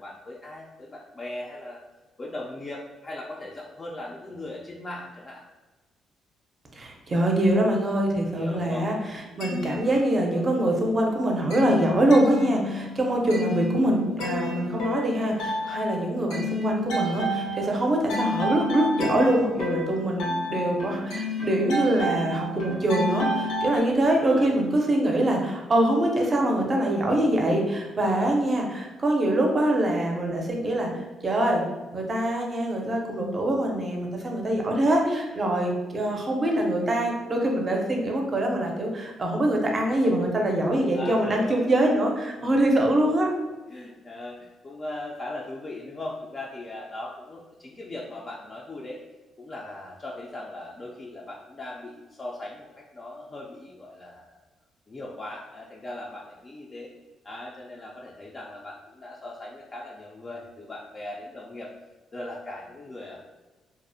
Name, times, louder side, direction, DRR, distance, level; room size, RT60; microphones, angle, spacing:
voice 1, 0.0-1.8 2.2-5.4 8.3-8.9 24.0-24.5 28.0-28.3 40.9-41.7 43.7-49.0 49.4-54.4 54.9-56.9 57.2-61.7 62.1-63.2, left 1 dB, 30° left, -3 dB, 0.3 m, -39 dB
voice 2, 6.7-31.6 31.9-43.3, right 1 dB, 35° right, 1 dB, 0.5 m, -24 dB
sound 1, 9.2-10.6 11.0-23.8, left 1 dB, 85° left, 0.6 m, -31 dB
2.4 x 2.0 x 2.6 m, 1.2 s
cardioid pair, 90°, 0 cm